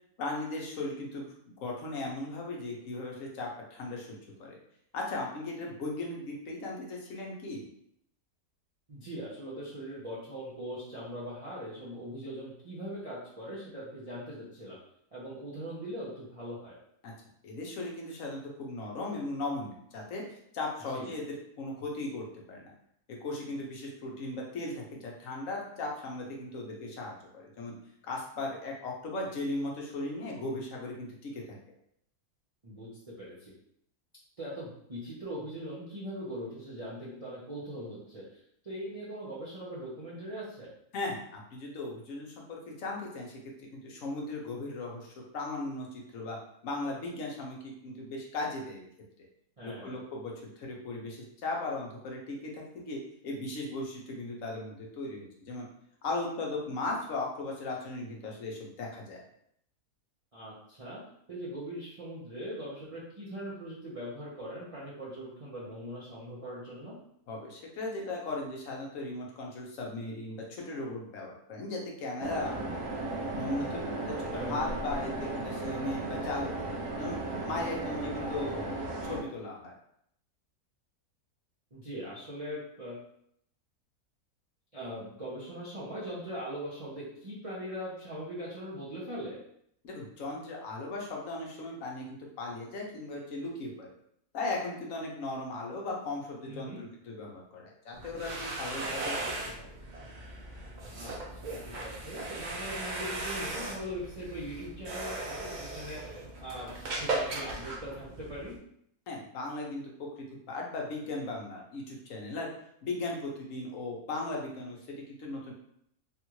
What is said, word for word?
প্রাণীদের শরীর কিন্তু গঠন এমনভাবে যে কিভাবে আসলে চাপ আর ঠান্ডা সহ্য করে। আচ্ছা, আপনি কি এটার বৈজ্ঞানিক দিকটাই জানতে চাচ্ছিলেন কি? জি, আসলে ওদের শরীরের গঠন, কোষ, চামড়া বা হাড় এসব অভিযোজন কিভাবে কাজ করে সেটা আরকি জানতে চাচ্ছিলাম। এবং উদাহরণ দিলেও একটু ভালো হয়। আচ্ছা, এদের শরীর কিন্তু সাধারণত খুব নরম এবং নমনীয়, যাতে চাপ জি। সহজে এদের কোনো ক্ষতি করতে পারে না। এ কোষে কিন্তু বিশেষ প্রোটিন বা তেল থাকে যা ঠান্ডার চাপ সামলাতে কিন্তু ওদেরকে সাহায্য করে। যেমন কাসপার এক অক্টোপাস জেলির মতো শরীর নিয়ে গভীর সাগরে কিন্তু টিকে থাকে। বুঝতে পেরেছি। তো এত বিচিত্র অভিযোজন কিভাবে গড়ে উঠেছে জানতে কিন্তু অনেক কৌতূহল হচ্ছে। তো এই নিয়ে কোনো গবেষণা বা ডকুমেন্টারি আছে? হ্যাঁ, আপনি যদি অভিযোজন সম্পর্কে জানতে চান সেক্ষেত্রে কিন্তু সমুদ্রের গভীর রহস্য, প্রামাণ্যচিত্র বা বাংলা বিজ্ঞান সাময়িকী কিন্তু বেশ কাজে দেয় এক্ষেত্রে। লক্ষ, হ্যাঁ। লক্ষ বছর ধরে পরিবেশের চাপ আর অন্ধকারে টিকে থাকতে গিয়ে এই বিশেষ বৈশিষ্ট্য কিন্তু তাদের মধ্যে তৈরি হয়েছে। যেমন আলো উৎপাদক মাছ বা অক্টোপাসের আচরণে কিন্তু আসলে এসব দেখা যায়। আচ্ছা। তো এই যে গভীর সমুদ্রে গবেষকরা কি ধরনের প্রযুক্তি ব্যবহার করেন প্রাণী পর্যবেক্ষণ বা নমুনা সংগ্রহ করার জন্য? হবে সেটা যেটা করেন যে সাধারণত রিমোট কন্ট্রোল সাবমেরিন বা ছোট রোবট ব্যবহার করেন যাতে ক্যামেরা নমুনা তৈরি করতে ছোট হাত বা এতে কিন্তু আসলে নেট বা জাল যেমন মায়ের জন্য কিন্তু ছবি তোলা হয়। জি, আসলে আ আ গবেষণার সময় যন্ত্রের আলো বা শব্দে কি প্রাণীরা স্বাভাবিক আচরণ বদলে ফেলে? দেখুন, যন্ত্রের আলো বা শব্দ অনেক সময় প্রাণী কিন্তু পালিয়ে যায় কিংবা হচ্ছে লুকিয়ে পড়ে। তাই এখন কিন্তু অনেক নরম আলো বা কম শব্দের হুম, হুম। যন্ত্র কিন্তু ব্যবহার করে যাতে ওরা আসলে স্বাভাবিকভাবে চলতে পারে। ঠিক আছে। তো বাংলা মহাকাশের জন্য ভালো ওয়েবসাইট বা ইউটিউব চ্যানেল আছে যেখানে আ থেকে আসলে আপডেটটা থাকতে পারি? হ্যাঁ, বাংলায় কিন্তু প্রকৃতি পাঠ বা বিজ্ঞান বাংলা ইউটিউব চ্যানেল আর বিজ্ঞান প্রতিদিন ও বাংলা বিজ্ঞান ওয়েবসাইটে কিন্তু নতুন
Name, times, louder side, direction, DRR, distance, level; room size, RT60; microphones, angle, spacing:
voice 1, 0.2-4.1 4.4-4.5 4.9-7.6 17.0-17.1 17.4-22.7 23.1-27.7 28.0-31.4 40.9-43.4 43.7-46.4 46.6-48.8 49.6-55.7 56.0-59.2 67.3-72.7 73.3-76.7 77.0-77.2 77.4-78.7 79.0-79.7 89.8-93.9 94.3-99.3 99.6-99.7 109.1-112.5 112.8-115.5, left 2 dB, 65° left, -1 dB, 1.1 m, -37 dB
voice 2, 8.9-14.8 15.1-16.7 20.9-21.1 32.6-32.9 33.2-33.5 34.4-40.7 49.6-50.0 60.3-61.0 61.3-66.9 74.3-74.7 81.7-82.9 84.7-89.4 96.5-96.8 100.9-108.5, equal, 35° right, -9 dB, 0.6 m, -41 dB
sound 1, 72.2-79.2, right 2 dB, 65° right, 1.0 m, -35 dB
sound 2, 97.9-108.6, right 2 dB, 85° right, 0.4 m, -37 dB
3.4 x 2.4 x 2.9 m, 0.71 s
omnidirectional pair, 1.6 m